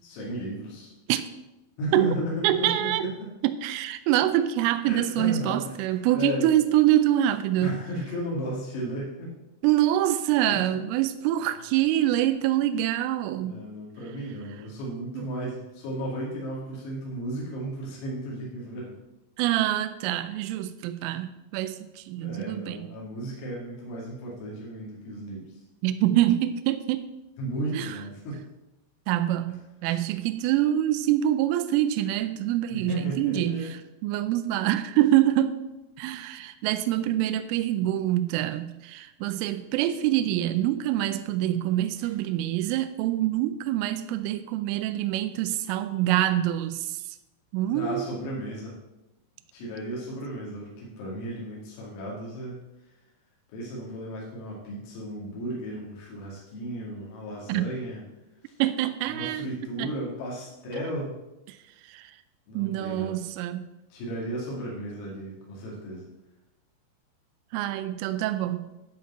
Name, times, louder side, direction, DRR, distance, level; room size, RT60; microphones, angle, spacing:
voice 1, 0.0-0.9 1.8-3.3 4.9-6.5 7.6-9.3 10.5-10.6 13.4-19.0 22.2-25.6 27.4-28.4 29.9-30.0 32.7-33.8 42.0-42.1 47.7-48.8 49.5-52.6 53.5-58.0 59.1-61.2 62.5-63.1 63.9-66.0, right 1 dB, 90° left, -5 dB, 5.2 m, -34 dB
voice 2, 2.4-3.1 3.4-7.8 9.6-13.5 15.2-15.3 19.4-22.9 25.8-27.1 27.7-28.0 29.1-33.7 34.0-35.6 36.0-47.0 47.5-48.1 57.5-57.7 58.6-59.5 59.8-59.9 61.5-61.6 61.9-62.2 62.6-63.7 67.5-68.7, right 13 dB, 85° right, 9 dB, 3.0 m, -25 dB
11.0 x 5.6 x 7.7 m, 0.97 s
omnidirectional pair, 5.9 m